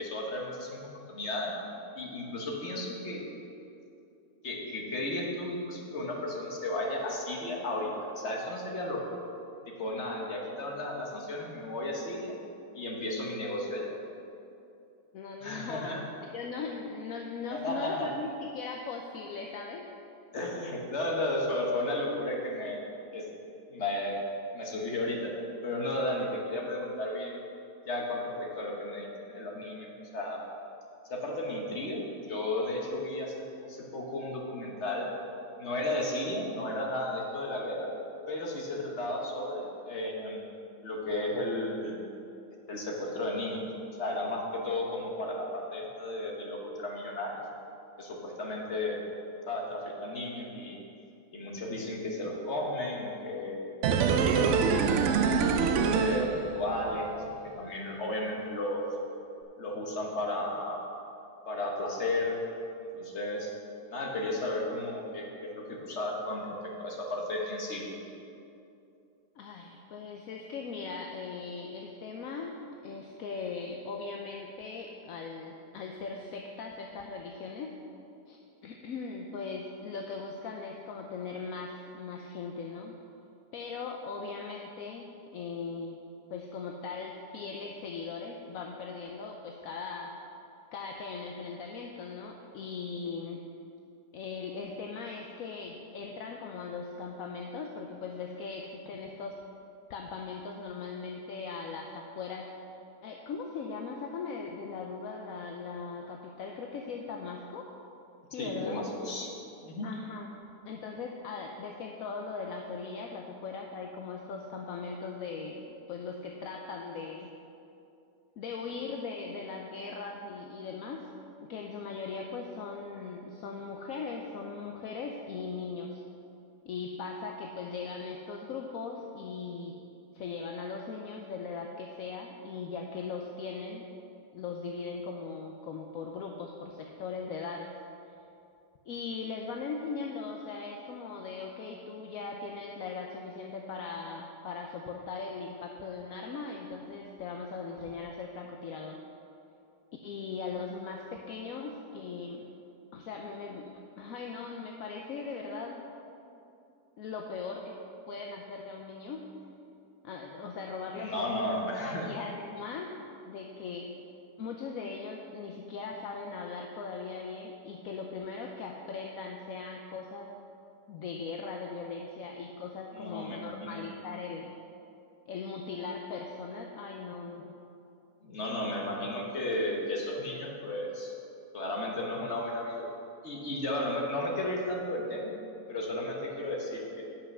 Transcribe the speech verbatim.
eso va a traer muchísimas oportunidades. Y incluso pienso que, que, que ¿qué dirías tú incluso que una persona se vaya a Siria ahorita? O sea, eso no sería loco. Tipo, nada, ya quitaron la- las sanciones, me voy a Siria y empiezo mi negocio allá. No, no, yo no, no, no, no lo veo ni siquiera posible, ¿sabes? No, no, fue, fue una locura que me, que s- me, me surgió ahorita. Pero no, Dani, te quería preguntar bien ya con respecto a lo que me dijiste de los niños. O sea, esa parte me intriga. Yo, de hecho, vi hace, hace poco un documental. No era de Siria, no era nada de esto de la guerra, pero sí se trataba sobre eh, lo que es el, este, el secuestro de niños. O sea, era más que todo como para la parte esta de, de los ultramillonarios, que supuestamente, ¿sabes?, trafican niños y, y muchos dicen que se los comen o que, o que los de rituales o que también obviamente los, los usan para, para placer. Entonces, nada, quería saber cómo, qué, qué es lo que tú sabes con respecto a esa parte en Siria. Ay, pues es que mira, el, el tema es que obviamente al, al ser sectas estas religiones, pues lo que buscan es como tener más, más gente, ¿no? Pero obviamente, eh, pues como tal, fieles seguidores van perdiendo pues cada, cada que hay un enfrentamiento, ¿no? Y el, el tema es que entran como a los campamentos, porque pues ves que existen estos campamentos normalmente a las afueras. Eh, ¿cómo se llama? Sácame de, de la duda la, la capital, creo que sí es Damasco, sí, Sí, ¿verdad? Damascus. Ujú. Ajá. Entonces, ah, ves que en todo lo de las orillas, las afueras, hay como estos campamentos de, pues los que tratan de, de huir de, de las guerras y, y demás, que en su mayoría pues son, son mujeres, son mujeres y niños. Y pasa que pues llegan estos grupos y se llevan a los niños de la edad que sea y ya que los tienen, los dividen como, como por grupos, por sectores de edades. Y les van enseñando, o sea, es como de, ok, tú ya tienes la edad suficiente para, para soportar el impacto de un arma, entonces te vamos a enseñar a ser francotirador. Y a los más pequeños, eh, o sea, me, me, ay no, me parece de verdad lo peor que pueden hacerle a un niño, ah, o sea, robarle su No, no. inocencia y además de que muchos de ellos ni siquiera saben hablar todavía bien y que lo primero que aprendan sean cosas de guerra, de violencia y cosas No, como me imagino. normalizar el, el mutilar personas. Ay, no, no. No, no, me imagino que, que esos niños, pues, claramente no es una buena vida. Y, y ya va, no me, no me quiero ir tanto del tema, pero solamente quiero decir que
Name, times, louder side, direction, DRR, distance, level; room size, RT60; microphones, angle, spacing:
voice 1, 0.0-1.5 2.0-3.2 4.4-9.2 9.7-12.4 12.7-13.9 15.4-16.1 17.5-18.1 20.3-23.3 23.7-24.2 24.5-25.3 25.6-27.4 27.9-30.4 31.1-32.0 32.3-33.3 33.7-35.1 35.6-37.9 38.3-40.4 40.8-42.0 42.7-43.7 44.0-47.4 48.0-49.0 49.5-50.8 51.3-53.6 54.1-58.9 59.6-60.8 61.5-62.4 62.8-63.5 63.9-67.9 108.3-109.3 109.6-109.9 160.9-162.1 172.9-173.8 178.2-181.1 181.5-182.8 183.2-185.3 185.7-187.0, left 1 dB, 45° left, 0 dB, 1.3 m, -34 dB
voice 2, 15.1-16.1 16.3-18.3 18.5-19.9 69.3-77.7 78.3-83.0 83.5-86.0 86.3-90.1 90.7-93.4 94.1-99.3 99.9-102.4 103.0-107.7 108.3-108.8 109.8-110.3 110.6-117.3 118.4-121.1 121.4-126.0 126.6-129.8 130.1-133.8 134.3-137.7 138.9-149.0 150.0-152.5 152.9-153.7 154.0-155.8 157.0-157.7 158.1-159.2 160.0-161.3 161.8-162.9 163.2-163.9 164.4-170.3 170.9-174.5 175.3-177.5, left 5 dB, 65° left, 1 dB, 0.9 m, -39 dB
sound 1, 53.8-56.9 57.2-57.3, right 6 dB, 80° right, 0.6 m, -25 dB
8.4 x 5.8 x 6.0 m, 2.7 s
omnidirectional pair, 1.8 m